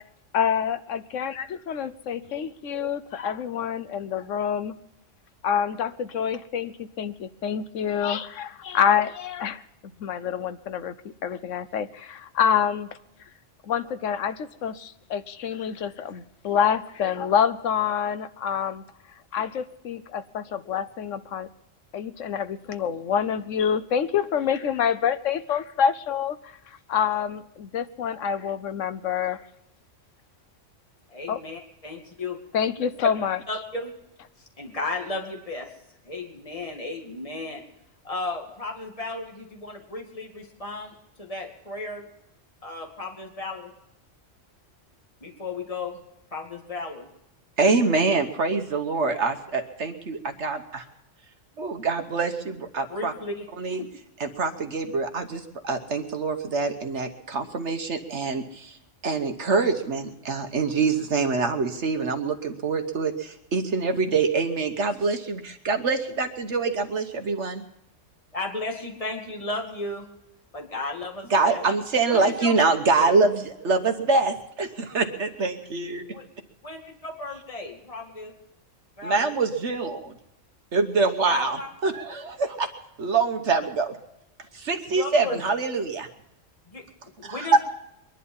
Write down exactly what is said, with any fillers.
Uh, again, I just want to say thank you to everyone in the room. Um, Doctor Joy, thank you, thank you, thank you. I, my little one's going to repeat everything I say. Um, once again, I just feel extremely just blessed and loved on. Um, I just speak a special blessing upon each and every single one of you. Thank you for making my birthday so special. Um, this one I will remember. Amen. Oh. Thank you. Thank you so much. Love you, and God love you best. Amen. Amen. Uh, Prophetess Valerie, did you want to briefly respond to that prayer, uh, Prophetess Valerie? Before we go, Prophetess Valerie. Amen. Praise the Lord. I uh, thank you. I got. Oh, God bless you, uh, Prophet Tony and Prophet Gabriel. I just uh, thank the Lord for that and that confirmation and and encouragement uh, in Jesus' name. And I receive, and I'm looking forward to it each and every day. Amen. God bless you. God bless you, Doctor Joy. God bless you, everyone. God bless you. Thank you. Love you. But God love us God, best. I'm saying it like you now. God loves love us best. Thank you. When is your birthday, Prophet? Mine was June. It's been a while. Long time ago. sixty-seven. Hallelujah. When is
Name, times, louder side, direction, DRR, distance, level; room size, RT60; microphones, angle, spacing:
voice 1, 0.3-4.7 5.4-10.9 11.2-12.9 13.7-18.8 19.3-21.5 21.9-26.5 26.9-29.4 31.3-31.4 32.5-33.4, left 8 dB, 75° left, 13 dB, 1.2 m, -27 dB
voice 2, 31.1-32.4 33.5-33.9 34.6-35.7 36.0-37.6 38.0-42.1 42.6-43.7 45.2-46.0 46.3-47.1 52.9-53.5 53.8-53.9 68.3-70.1 70.5-71.6 72.1-73.1 76.1-76.2 76.6-78.3 79.0-79.4 81.2-81.7 84.9-85.4 86.7-86.8 87.2-87.6, left 2 dB, 25° left, 1 dB, 2.4 m, -34 dB
voice 3, 47.6-50.8 51.6-53.1 53.6-53.8 54.2-58.8 59.0-67.6 71.3-76.0 79.0-80.1 80.7-81.6 81.8-82.7 83.0-84.0 84.5-86.1 87.2-87.5, right 4 dB, 65° right, 6 dB, 1.4 m, -25 dB
22.5 x 11.0 x 5.5 m, 0.84 s
omnidirectional pair, 1.3 m